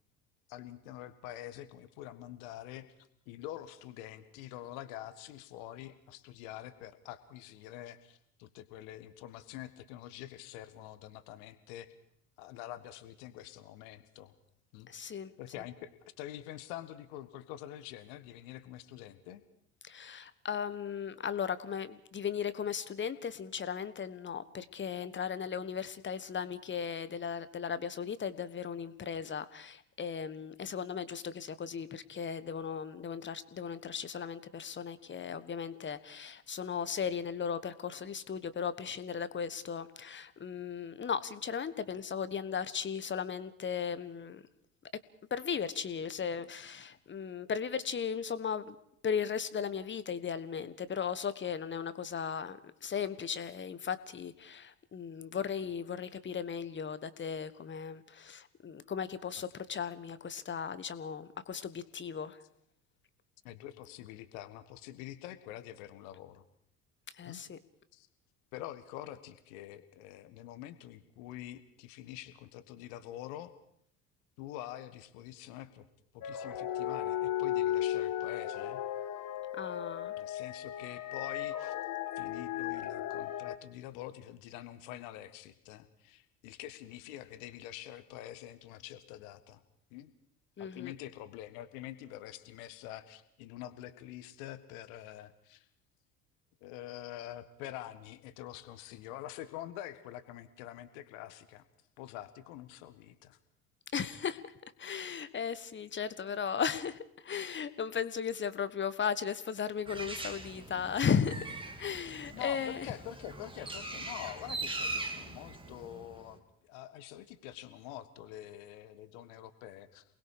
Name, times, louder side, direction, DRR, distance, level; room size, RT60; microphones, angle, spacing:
voice 1, 0.5-11.9 12.4-14.3 14.7-14.9 15.4-19.4 63.4-66.4 67.3-67.4 67.9-68.1 68.5-73.5 74.4-75.9 76.1-78.8 80.2-81.8 82.2-89.6 89.9-90.1 90.6-95.7 96.6-101.6 102.0-103.4 112.2-120.0, left 13 dB, 60° left, 12 dB, 1.7 m, -46 dB
voice 2, 14.9-15.7 19.8-44.4 45.3-48.7 49.0-62.4 67.1-67.6 79.5-80.2 90.6-90.9 103.9-104.5 104.8-111.4 111.8-113.0, left 7 dB, 25° left, 14 dB, 1.4 m, -36 dB
sound 1, 76.2-83.6, left 11 dB, 40° left, 1.6 m, -35 dB
Bird, 109.9-116.4, right 2 dB, 10° right, 2.6 m, -41 dB
28.0 x 20.5 x 5.0 m, 0.69 s
figure-of-eight pair, 65°, 47 cm